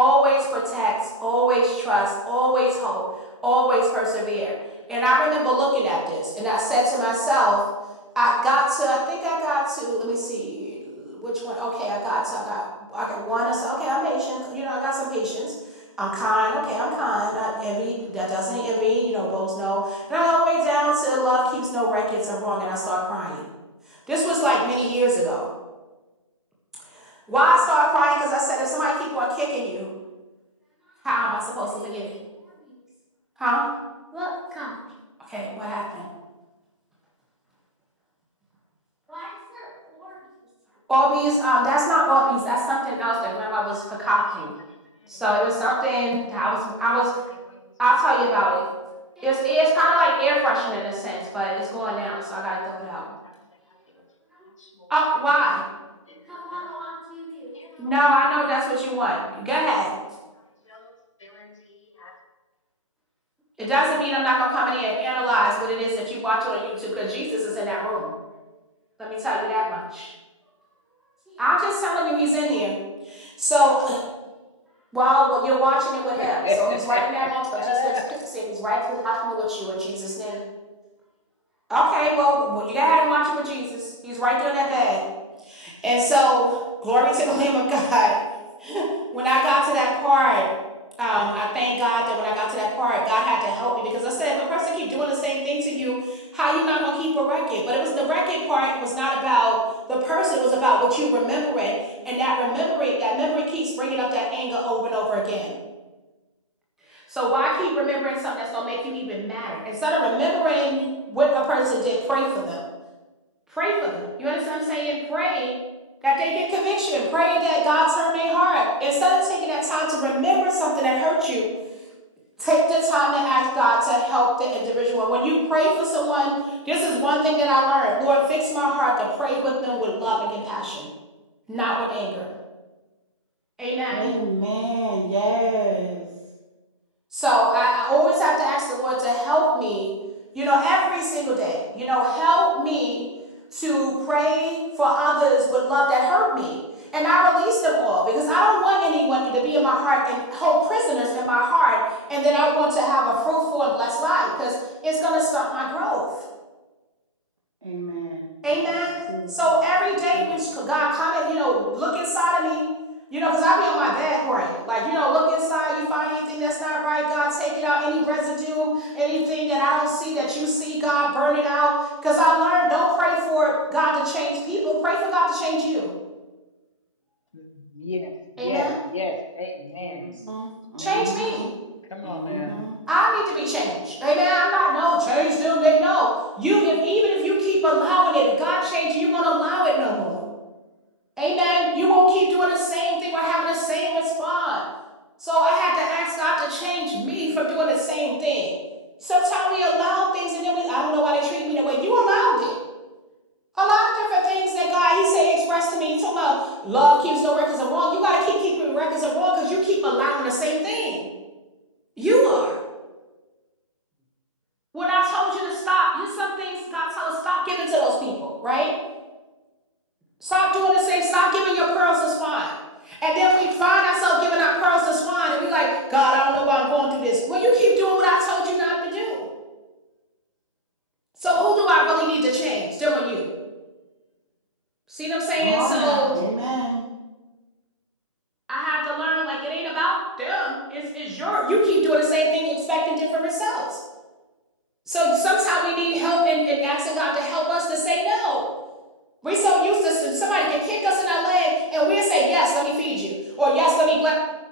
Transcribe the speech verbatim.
Always protect, always trust, always hope, always persevere. And I remember looking at this and I said to myself, I got to, I think I got to, let me see, which one? Okay, I got to, I got, I got one. I said, okay, I'm patient. You know, I got some patience. I'm kind. Okay, I'm kind. Not envy. That doesn't envy. You know, both know. And I all the way down to love keeps no records of wrong, and I start crying. This was like many years ago. Why I started crying? Because I said, if somebody keep on kicking you, how am I supposed to forgive it? Huh? What kind? Okay, what happened? Orbeez, um, that's not Orbeez. That's something else that Grandma was concocting. So it was something that I was, I was, I'll tell you about it. It's, it's kind of like air freshener in a sense, but it's going down, so I gotta throw it out. Oh, why? No, I know that's what you want. Go ahead. It doesn't mean I'm not gonna come in here and analyze what it is that you watch on YouTube, because Jesus is in that room. Let me tell you that much. I'm just telling you, he's in there. So while you're watching it with him, so he's right in that moment, but just say he's right through watching it with you in Jesus' name. Okay, well, well you gotta watch it with Jesus. He's right there in that bed. And so, glory to the Lamb of God. When I got to that part, um, I thank God that when I got to that part, God had to help me, because I said, if a person keep doing the same thing to you, how you not gonna keep a record? But it was the record part was not about the person, it was about what you remember it, and that remembering, that memory keeps bringing up that anger over and over again. So why keep remembering something that's gonna make you even madder? Instead of remembering what a person did, pray for them. Pray for them. You understand what I'm saying? Pray that they get conviction. Pray that God turn their heart. Instead of taking that time to remember something that hurt you, take the time to ask God to help the individual. When you pray for someone, this is one thing that I learned. Lord, fix my heart to pray with them with love and compassion, not with anger. Amen. Amen. Yes. So I always have to ask the Lord to help me, you know, every single day. You know, help me to pray for others with love that hurt me. And I release them all, because I don't want anyone to be in my heart and hold prisoners in my heart, and then I want to have a fruitful and blessed life, because it's going to stop my growth. Amen. Amen. So every day when God kind of, you know, look inside of me, you know, because I be on my bed praying. Like, you know, look inside, you find anything that's not right, God, take it out. Any residue, anything that I don't see that you see, God, burn it out. Because I learned, don't pray for God to change people. Pray for God to change you. Yes. Amen? Yes. Yes. Amen. Mm-hmm. Change me. Come on, man. I need to be changed. Amen. I'm not, no, change them. They know. You, if, even if you keep allowing it, if God changes you, you won't allow it no more. Amen. You won't keep doing the same thing or having the same response. So I had to ask God to change me from doing the same thing. Sometimes we allow things and then we, I don't know why they treat me that way. You allowed it. A lot of different things that God, he said, expressed to me. He told me, love keeps no records of wrong. You got to keep keeping records of wrong, because you keep allowing the same thing. You are. When I told you to stop, you some things God told us, stop giving to those people, right? Stop doing the same. Stop giving your pearls to swine. And then we find ourselves giving our pearls to swine, and we're like, God, I don't know why I'm going through this. Well, you keep doing what I told you not to do. So who do I really need to change? Still on you. See what I'm saying? Oh, so amen. I have to learn, like, it ain't about them. It's, it's your, you keep doing the same thing, expecting different results. So sometimes we need help in, in asking God to help us to say no. We're so used to somebody can kick us in our leg and we'll say, yes, let me feed you. Or yes, let me bless.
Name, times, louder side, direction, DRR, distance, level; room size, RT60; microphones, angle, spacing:
voice 1, 0.0-3.0 3.4-4.5 4.9-7.6 8.2-15.5 16.0-23.4 24.1-25.5 27.3-29.9 31.0-32.1 33.4-33.7 34.1-34.8 35.3-36.1 39.1-39.7 40.0-40.1 40.9-44.5 45.1-47.1 47.8-48.6 49.2-53.0 54.9-55.6 56.3-57.5 57.8-59.9 63.6-68.1 69.0-70.1 71.3-72.8 73.1-74.0 74.9-77.9 78.3-80.5 81.7-85.1 85.5-88.2 88.6-88.9 89.1-90.5 91.0-99.6 99.9-105.5 107.1-112.6 113.5-115.6 116.0-121.5 122.4-130.9 131.5-132.3 133.6-134.1 137.1-139.9 140.4-143.1 143.5-146.6 146.9-154.6 154.8-156.1 158.4-162.7 163.1-175.9 178.4-178.7 180.8-181.5 182.9-190.2 191.2-194.6 195.2-198.6 199.0-202.5 203.6-211.1 212.0-212.6 214.7-218.7 220.2-222.5 222.9-229.2 231.2-233.3 234.9-236.1 238.5-243.8 244.9-248.5 249.2-254.1, right 1 dB, 5° right, -5 dB, 1.8 m, -22 dB
voice 2, 53.0-53.3 54.6-54.9 56.1-56.7 57.5-57.9 59.7-59.8 60.7-60.9 61.2-62.2 76.2-78.0 177.3-177.4 177.7-180.2 180.8-180.9 181.9-182.6, left 3 dB, 65° left, 3 dB, 2.0 m, -31 dB
voice 3, 133.9-136.1 157.6-158.6 159.1-159.3 160.1-160.4 179.8-181.5 182.0-182.8 235.4-236.9, right 2 dB, 75° right, -4 dB, 2.5 m, -27 dB
16.5 x 9.5 x 3.3 m, 1.1 s
figure-of-eight pair, 150°, 17 cm